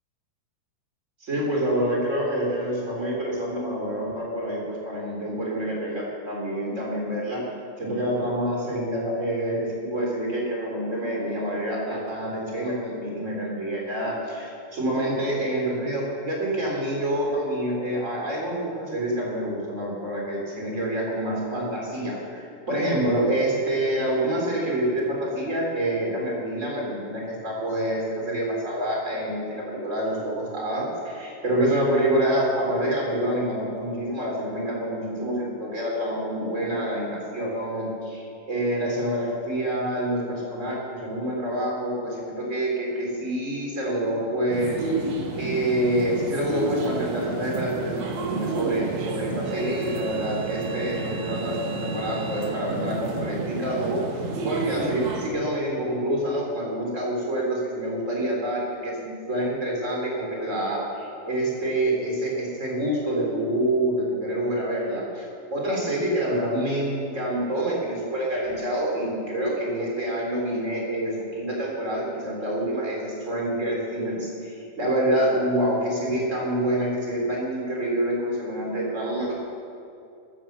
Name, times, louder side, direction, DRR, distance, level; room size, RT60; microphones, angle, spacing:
voice 1, 1.2-7.4 7.8-79.3, right 1 dB, 20° right, -2 dB, 3.8 m, -27 dB
sound 1, 44.5-55.3, right 4 dB, 65° right, 2.6 m, -31 dB
14.0 x 14.0 x 6.8 m, 2.6 s
omnidirectional pair, 3.7 m